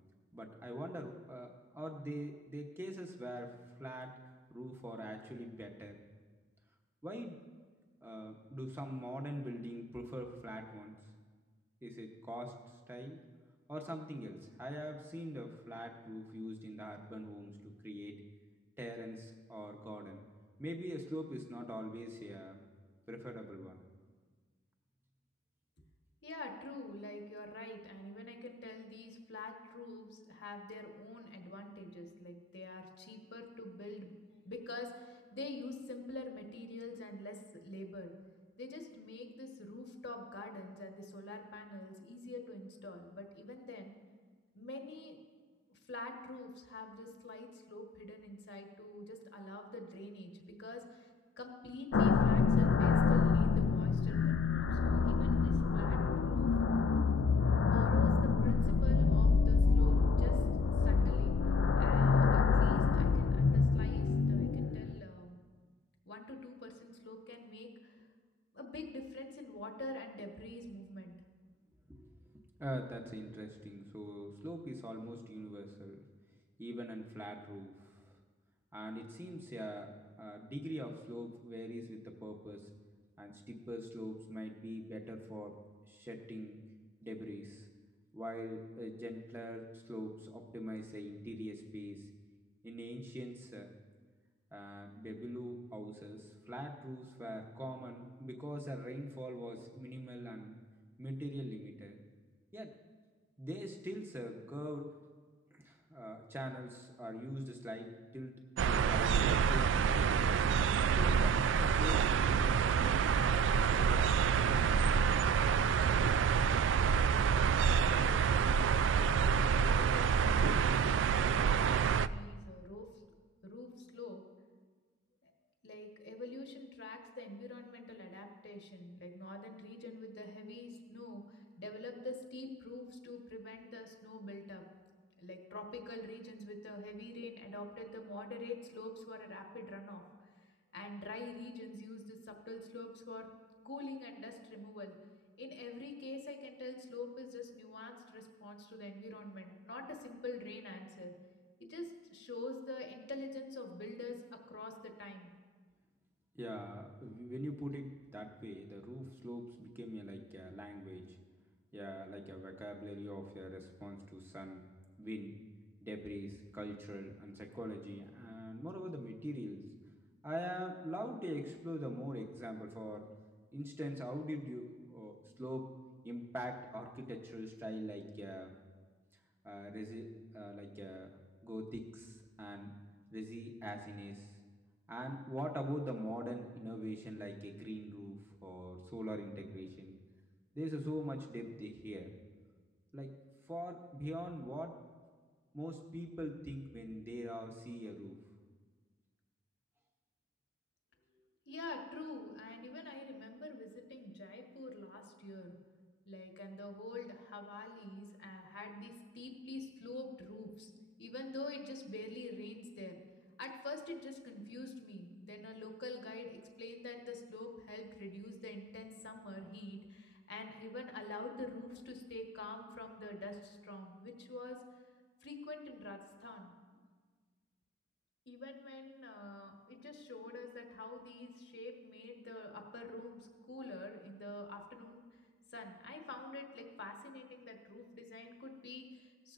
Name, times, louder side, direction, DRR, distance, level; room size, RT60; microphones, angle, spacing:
voice 1, 0.3-3.5 3.8-4.1 4.5-6.0 7.0-7.4 8.0-10.9 11.8-13.2 13.7-18.2 18.8-20.3 20.6-22.6 23.1-23.8 71.9-72.3 72.6-76.0 76.6-78.2 78.7-79.9 80.2-82.7 83.2-85.6 85.9-86.6 87.0-87.7 88.1-92.1 92.6-93.7 94.5-100.5 101.0-102.0 102.5-102.7 103.4-104.9 105.5-110.3 110.9-114.6 156.3-161.2 161.7-164.6 165.0-165.4 165.8-169.7 170.2-173.1 173.5-175.7 176.0-178.5 179.4-181.1 181.4-182.7 183.1-184.4 184.9-189.9 190.5-192.1 192.9-193.1 193.5-194.7 195.5-198.2, equal, 10° right, 2 dB, 0.9 m, -44 dB
voice 2, 26.2-34.1 34.4-38.1 38.5-44.0 44.5-45.2 45.7-51.1 51.4-56.5 57.6-60.4 60.8-61.4 61.8-65.4 66.0-68.0 68.5-71.2 117.8-122.9 123.4-124.2 125.2-125.3 125.6-134.6 135.2-140.1 140.7-143.3 143.6-144.9 145.4-151.1 151.6-154.2 154.5-155.3 201.1-205.5 206.1-210.7 211.0-213.0 213.4-224.6 225.2-226.5 228.3-235.0 235.5-239.3, left 2 dB, 65° left, 3 dB, 1.4 m, -47 dB
sound 1, 51.9-65.0, left 5 dB, 80° left, 0.4 m, -28 dB
sound 2, 108.6-122.1, right 6 dB, 80° right, 0.3 m, -28 dB
17.0 x 14.0 x 2.6 m, 1.5 s
head